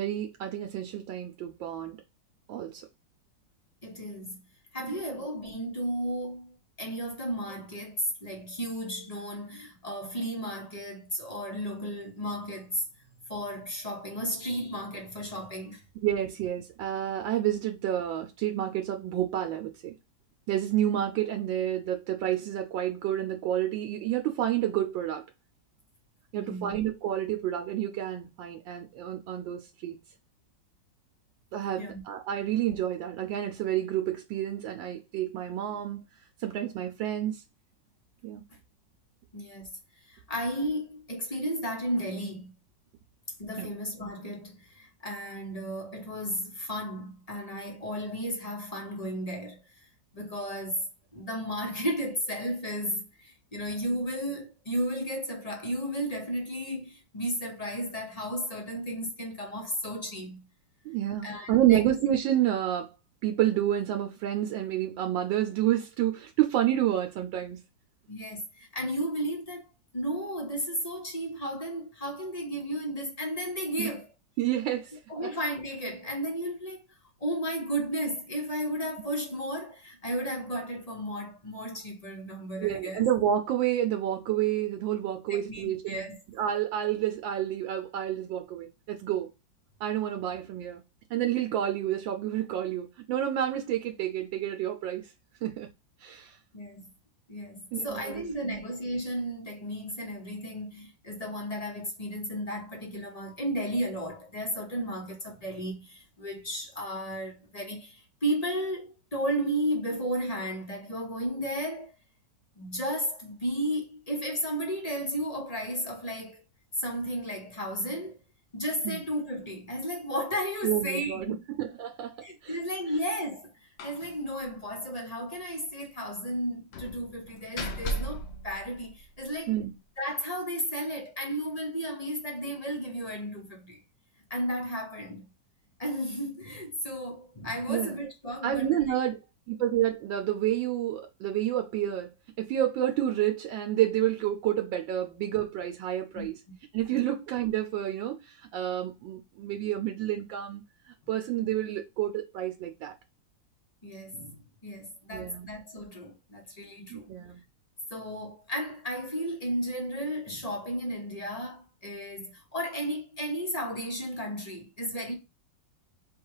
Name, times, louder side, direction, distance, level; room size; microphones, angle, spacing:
voice 1, 0.0-2.0 2.5-2.8 16.0-20.0 20.5-25.2 26.3-30.0 31.5-36.0 36.4-37.4 38.2-38.4 43.6-43.7 60.8-62.9 63.2-67.6 73.8-73.9 74.4-75.3 82.6-86.1 86.4-89.3 89.8-90.8 91.1-95.1 95.4-95.7 96.0-96.4 97.7-98.6 118.8-119.0 120.6-122.6 129.5-129.7 137.7-138.0 138.4-139.2 139.5-142.1 142.4-146.3 146.7-150.6 150.9-152.9 155.1-155.5 156.9-157.4, right 12 dB, 90° right, 1.4 m, -29 dB
voice 2, 3.8-4.4 4.7-12.8 13.3-15.8 26.3-26.8 31.8-32.0 38.5-38.6 39.3-39.7 40.0-42.5 43.4-49.8 50.1-50.8 51.1-60.5 61.2-61.9 68.1-69.6 69.9-74.1 75.1-76.9 77.2-83.1 85.3-86.2 96.5-96.8 97.3-111.9 112.6-116.4 116.8-118.2 118.5-121.4 122.2-123.5 123.8-129.6 130.0-133.8 134.3-135.2 135.8-138.8 146.1-146.3 146.9-147.0 153.8-157.1 157.9-165.1, equal, 30° left, 0.7 m, -34 dB
Slam, 123.8-124.1 124.4-124.5 124.8-124.9 126.7-129.3, right 1 dB, 80° left, 0.5 m, -36 dB
4.1 x 2.3 x 4.6 m
omnidirectional pair, 2.0 m